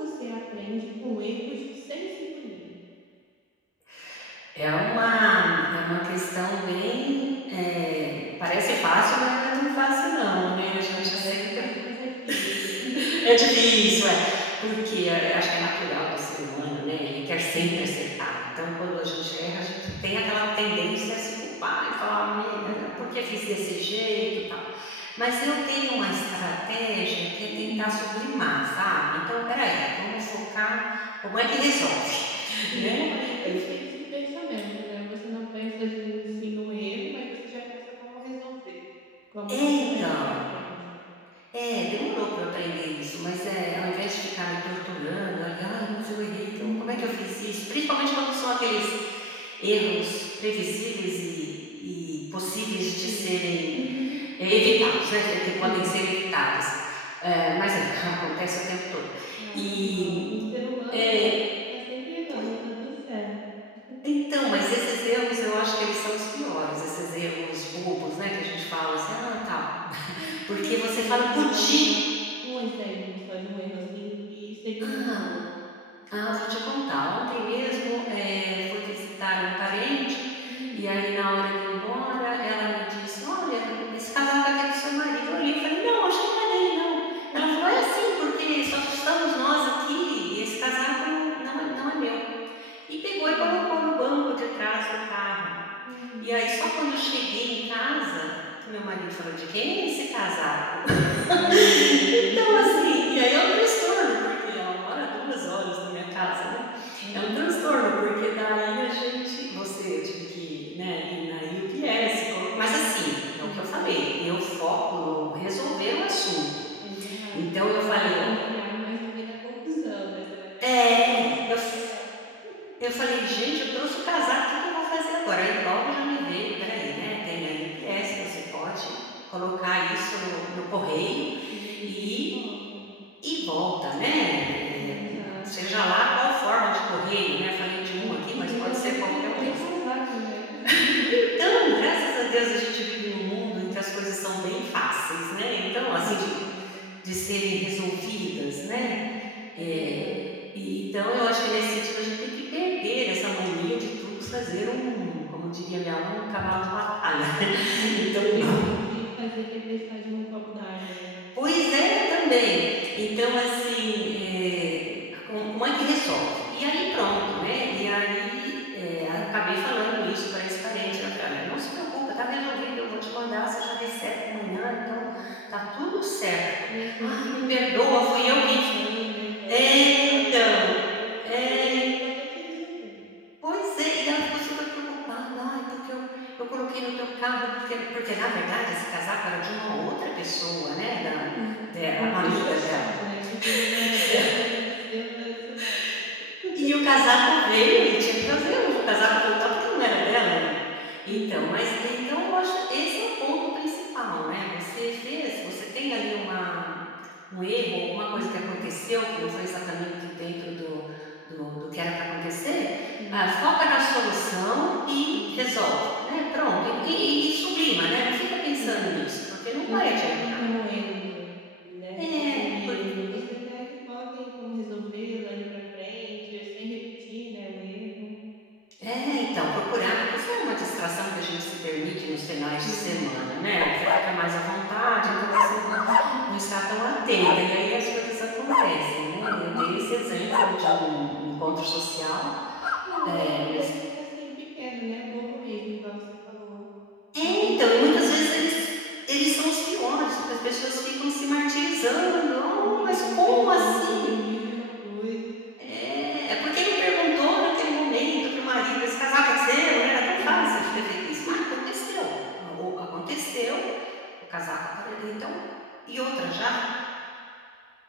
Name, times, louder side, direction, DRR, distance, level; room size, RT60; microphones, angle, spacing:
voice 1, 0.0-2.7 10.5-13.4 17.6-17.9 22.3-23.4 27.5-28.0 32.7-38.8 39.3-41.1 46.6-47.2 52.6-53.3 53.7-54.2 55.6-55.9 59.4-61.4 61.7-63.3 63.9-64.0 70.1-72.0 72.4-75.6 80.5-81.0 87.3-87.8 93.2-93.7 95.8-96.4 101.1-103.2 107.0-107.9 113.4-113.7 116.8-122.7 131.5-132.9 134.8-135.8 138.0-141.4 146.0-146.9 148.7-149.3 149.6-150.2 157.6-161.2 169.1-169.5 174.8-175.7 176.7-183.0 191.2-191.6 191.9-196.9 201.1-201.6 208.1-208.7 213.0-213.3 215.1-215.6 216.5-217.0 218.6-219.0 219.7-221.2 221.6-226.8 227.1-228.1 232.6-233.1 235.2-236.3 239.5-240.1 242.8-246.7 247.2-248.4 252.6-255.4 260.0-261.4, equal, 25° right, -7 dB, 1.9 m, -34 dB
voice 2, 3.9-11.0 11.3-11.5 12.3-33.6 39.5-40.4 41.5-53.8 54.4-60.4 60.9-61.3 62.3-62.5 64.0-71.9 74.8-75.2 76.1-92.2 92.5-92.8 93.0-95.6 96.2-98.4 98.7-116.7 116.9-118.3 120.6-121.9 122.8-128.9 129.3-132.3 133.2-139.5 140.6-148.9 149.5-150.3 150.5-158.7 160.7-161.0 161.3-178.7 179.5-180.7 181.2-181.9 183.4-184.6 185.1-191.3 191.7-192.9 193.2-194.3 195.6-196.0 196.6-220.4 222.0-222.8 223.1-223.2 228.8-243.6 247.1-248.7 249.1-254.1 255.6-261.6 261.9-263.9 264.3-265.4 265.9-266.6, equal, 15° left, -7 dB, 1.6 m, -26 dB
sound 1, 233.6-234.1 235.3-236.4 237.2-237.5 238.5-238.8 239.2-239.8 240.3-240.9 242.6-243.1, left 5 dB, 85° left, 0.4 m, -24 dB
13.5 x 7.0 x 2.4 m, 2.2 s
head